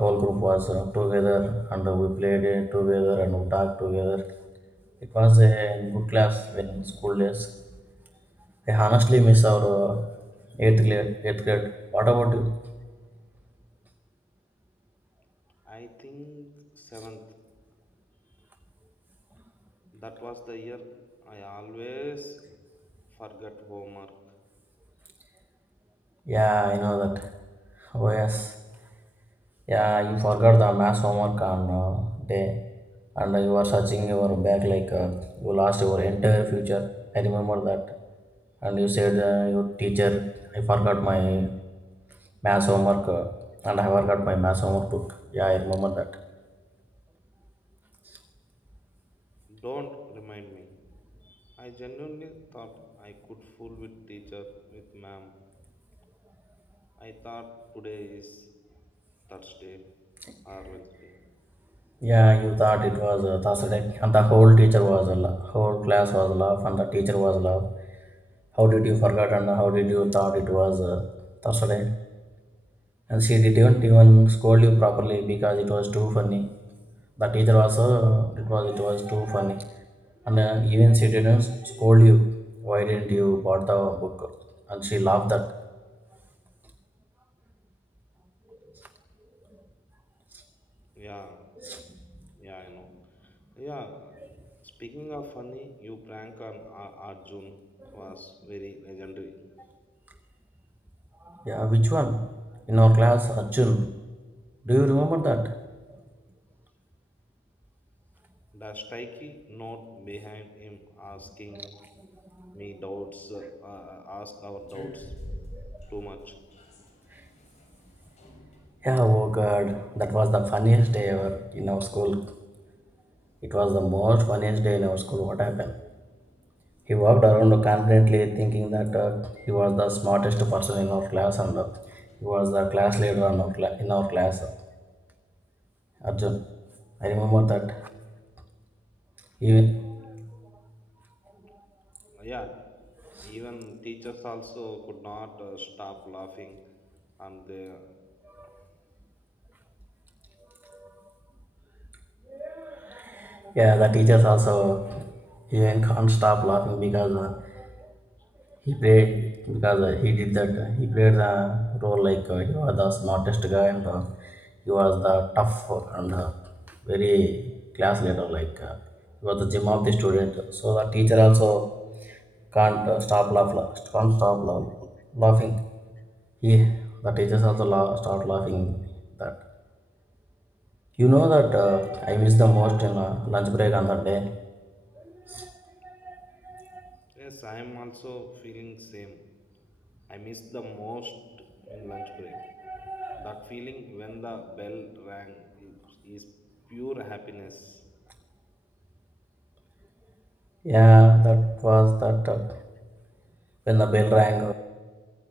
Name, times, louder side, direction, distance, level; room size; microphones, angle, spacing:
voice 1, 0.0-4.3 5.1-7.5 8.7-10.1 10.6-12.6 26.3-27.3 27.8-28.6 29.7-32.7 33.2-38.0 38.6-41.6 42.4-43.4 43.6-46.1 48.0-48.2 60.2-60.3 62.0-67.7 68.5-71.1 71.4-72.0 73.1-76.6 77.2-79.7 80.2-82.4 82.6-84.4 84.7-85.5 88.7-88.9 90.3-90.4 91.6-91.9 101.3-102.3 102.7-104.0 104.6-105.6 111.5-111.7 115.5-115.6 117.1-117.2 118.8-122.3 123.4-125.8 126.9-134.5 136.0-136.5 137.0-137.9 139.4-140.1 143.0-143.3 148.4-148.5 150.7-150.9 152.3-155.2 155.5-157.9 158.6-166.4 166.7-168.8 169.2-172.2 172.5-174.8 175.1-175.7 176.4-178.8 179.2-179.4 181.0-184.4 185.3-185.5 185.8-186.9 191.7-193.3 200.6-202.6 203.7-204.5, right 1 dB, 10° right, 0.8 m, -22 dB
voice 2, 15.6-16.5 16.7-17.3 19.9-22.4 23.1-24.1 49.5-50.7 51.2-55.3 57.0-58.5 59.3-59.9 60.4-61.2 90.9-91.4 92.4-92.9 93.2-94.3 94.6-97.6 97.9-99.7 108.5-111.7 112.5-115.1 115.9-116.4 142.1-142.6 143.2-146.6 147.2-147.9 158.7-158.8 187.2-189.2 190.1-192.4 193.2-195.7 196.0-196.3 196.7-197.8, equal, 10° left, 3.0 m, -41 dB
sound 1, 114.6-132.2, equal, 35° left, 6.8 m, -50 dB
27.0 x 21.5 x 9.8 m
head